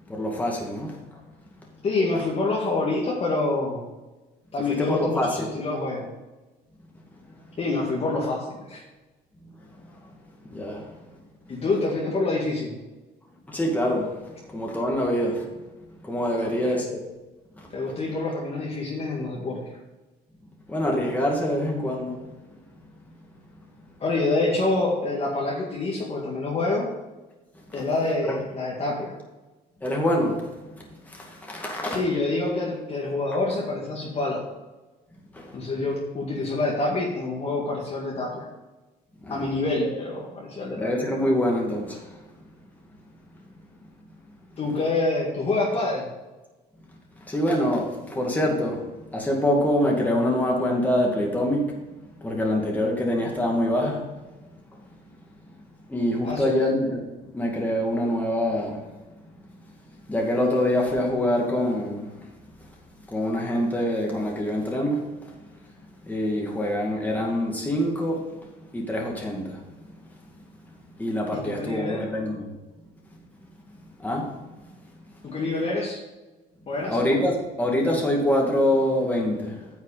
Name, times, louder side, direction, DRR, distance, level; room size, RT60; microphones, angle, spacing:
voice 1, 0.1-1.0 1.6-1.7 4.6-5.5 9.4-10.0 10.5-11.1 13.5-15.5 16.0-17.0 17.5-17.7 20.7-22.2 27.5-27.8 28.2-28.4 29.8-32.0 35.3-35.6 39.2-39.5 40.7-42.2 47.2-51.8 52.2-54.1 54.7-54.8 55.9-57.0 57.3-58.9 60.1-62.3 62.6-62.7 63.1-65.3 66.0-68.4 68.7-70.0 71.0-72.5 74.0-74.4 76.9-79.7, left 1 dB, 10° left, -1 dB, 2.3 m, -25 dB
voice 2, 1.8-3.8 4.5-6.1 7.6-8.8 11.5-12.8 16.4-16.5 17.7-19.6 24.0-26.9 27.7-29.1 31.9-34.4 35.5-38.5 39.3-40.9 44.6-46.1 56.2-56.5 71.3-72.0 75.2-76.0 76.7-77.0, left 2 dB, 35° left, -3 dB, 2.1 m, -26 dB
9.7 x 6.5 x 5.1 m, 1.1 s
cardioid pair, 110°, 17 cm